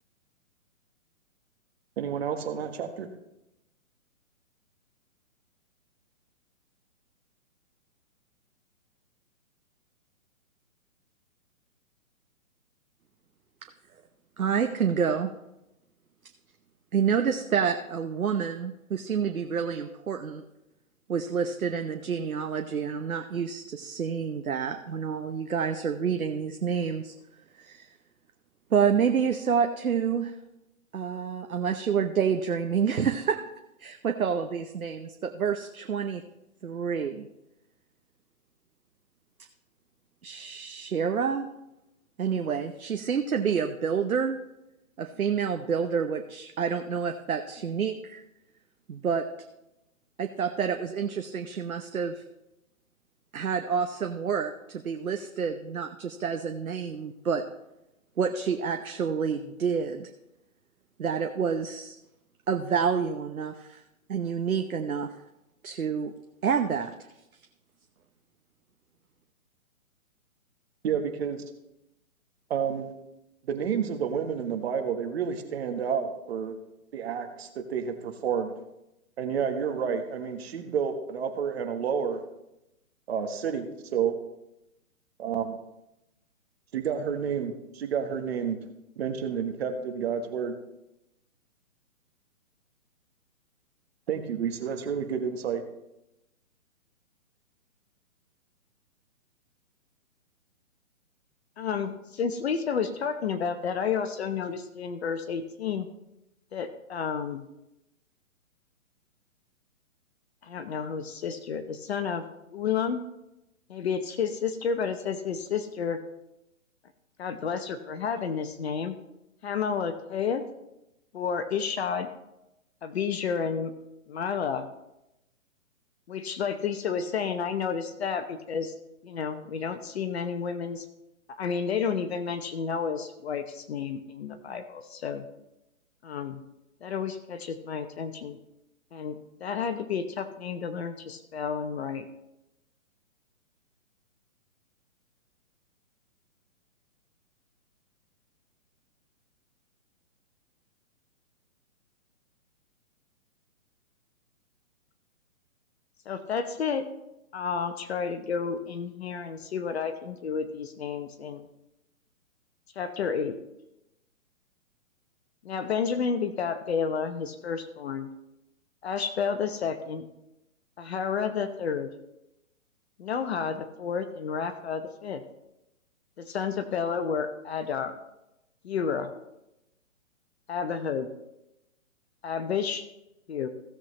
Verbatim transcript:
Anyone else on that chapter? I can go. I noticed that a woman who seemed to be really important was listed in the genealogy, and I'm not used to seeing that when all you guys are reading these names. But maybe you saw it too, uh, unless you were daydreaming with all of these names. But verse twenty-three, Shira? Anyway, she seemed to be a builder, a female builder, which I don't know if that's unique, but I thought that it was interesting. She must have had awesome work to be listed, not just as a name, but what she actually did, that it was of value enough and unique enough to add that. Yeah, because um, the names of the women in the Bible, they really stand out for the acts that they have performed. And yeah, you're right. I mean, she built an upper and a lower uh, city, so um, she got her name. She got her name mentioned and kept in God's word. Thank you, Lisa. That's really good insight. Um, since Lisa was talking about that, I also noticed in verse eighteen that um, I don't know whose sister, the son of Ulam, maybe it's his sister, but it says his sister, God bless her for having this name, Hamalakeeth, or Ishad, Abijah, and Mila, which, like Lisa was saying, I noticed that because, you know, we don't see many women's, I mean, they don't even mention Noah's wife's name in the Bible, so um, that always catches my attention. And that had to be a tough name to learn to spell and write. So if that's it, I'll try to go in here and see what I can do with these names in chapter eight. Now Benjamin begot Bela, his firstborn, Ashbel the second, Ahara the third, Noha the fourth, and Rapha the fifth. The sons of Bela were Adar, Gera, Abihud, Abishhu,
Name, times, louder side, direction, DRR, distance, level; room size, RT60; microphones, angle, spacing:
voice 1, 2.0-3.1 70.8-71.4 72.5-72.9 73.4-76.6 76.9-78.5 79.2-82.2 83.1-84.1 85.2-85.6 86.7-88.6 89.0-90.6 94.1-95.6, right 7 dB, 45° right, 7 dB, 1.5 m, -30 dB
voice 2, 14.4-15.3 16.9-20.4 21.1-27.1 27.6-27.9 28.7-30.4 30.9-33.5 33.8-36.2 36.6-37.3 40.2-41.5 42.2-44.4 45.0-48.2 48.9-49.3 50.2-52.2 53.3-57.4 58.2-60.1 61.0-62.0 62.5-63.8 64.1-65.2 65.6-66.1 66.4-67.1, right 6 dB, 85° right, 5 dB, 1.0 m, -28 dB
voice 3, 101.6-105.9 106.5-107.4 110.4-112.2 112.5-113.0 113.7-116.0 117.2-118.9 119.4-120.4 121.1-122.1 122.8-123.7 124.1-124.7 126.1-128.7 129.0-130.8 131.4-135.2 136.0-136.4 136.8-138.4 138.9-142.0 156.1-156.9 157.3-161.5 162.8-163.3 165.4-168.1 168.8-170.1 170.8-171.9 173.0-175.2 176.2-177.9 178.6-179.1 180.5-181.1 182.2-182.8 183.3-183.5, left 6 dB, 50° left, 9 dB, 1.0 m, -31 dB
16.0 x 7.4 x 3.2 m, 0.89 s
hypercardioid pair, 145°, 42 cm